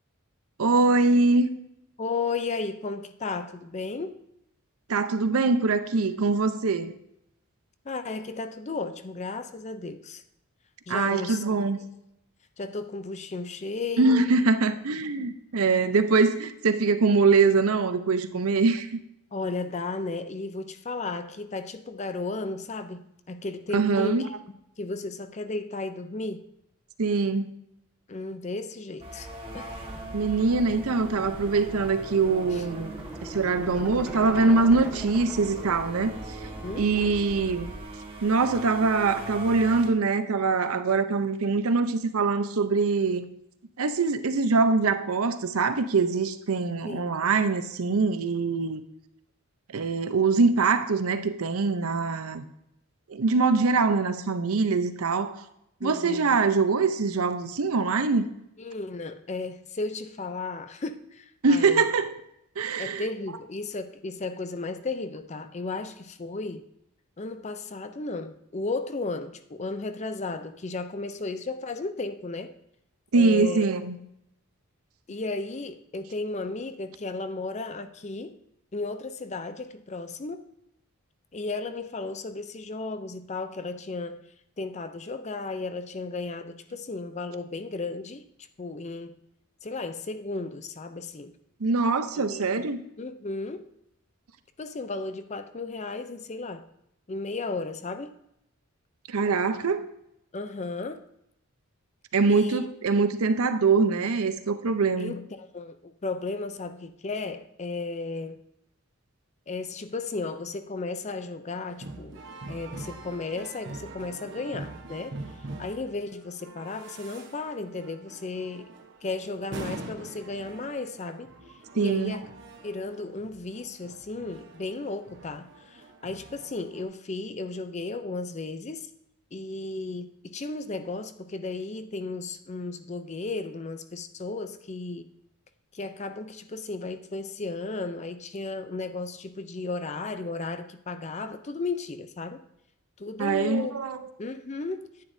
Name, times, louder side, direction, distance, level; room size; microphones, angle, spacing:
voice 1, 0.6-1.5 4.9-6.9 10.9-11.8 14.0-19.0 23.7-24.3 27.0-27.5 30.1-32.9 33.2-36.4 36.8-37.7 38.2-43.2 43.8-48.8 49.7-52.5 53.1-55.4 55.8-58.3 61.4-62.1 62.6-63.0 73.1-74.0 91.6-92.8 99.1-99.9 102.1-105.1 121.8-122.2 143.2-144.0, right 4 dB, 75° right, 0.7 m, -23 dB
voice 2, 2.0-4.2 7.8-10.2 10.9-11.4 12.6-14.3 19.3-24.3 24.8-26.4 28.1-29.8 32.5-32.6 36.6-36.9 46.8-47.0 55.8-56.4 58.6-61.9 62.8-66.7 67.2-72.5 73.1-73.6 75.1-78.4 78.7-80.5 81.3-84.3 84.6-88.3 88.6-89.2 89.6-91.3 92.2-92.7 93.0-93.7 94.6-96.7 97.1-98.1 100.3-101.0 102.3-102.7 103.0-103.1 105.0-108.4 109.5-112.2 112.5-118.7 119.0-122.3 122.6-128.9 129.3-135.1 135.7-142.4 143.0-143.7 144.2-144.9, left 3 dB, 30° left, 0.5 m, -34 dB
sound 1, 29.0-39.9, right 1 dB, 25° right, 1.3 m, -41 dB
sound 2, 29.7-37.8, equal, 5° right, 1.5 m, -40 dB
sound 3, 111.7-126.8, right 2 dB, 55° right, 1.0 m, -44 dB
10.5 x 9.2 x 2.7 m
head